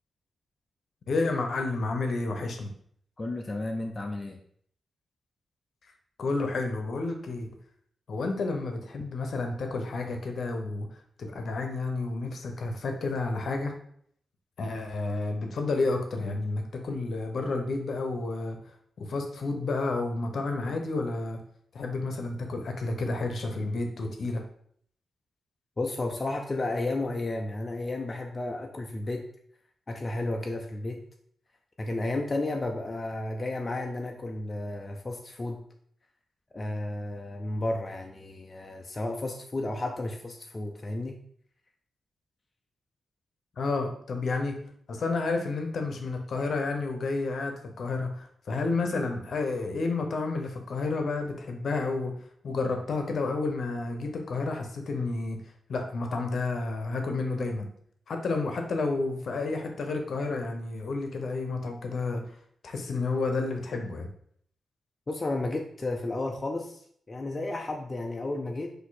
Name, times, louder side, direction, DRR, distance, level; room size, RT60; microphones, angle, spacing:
voice 1, 1.1-2.7 6.2-7.5 8.1-10.9 11.2-13.7 14.6-18.6 19.0-21.4 21.7-24.4 43.6-44.6 44.9-52.2 52.4-55.4 55.7-57.7 58.1-62.3 62.6-64.1, left 3 dB, 60° left, 4 dB, 0.7 m, -30 dB
voice 2, 3.2-4.4 25.8-29.3 29.9-31.0 31.8-35.7 36.5-41.2 65.1-68.7, left 2 dB, 25° left, 2 dB, 0.4 m, -32 dB
4.3 x 2.7 x 4.0 m, 0.64 s
wide cardioid pair, 130°, 0 cm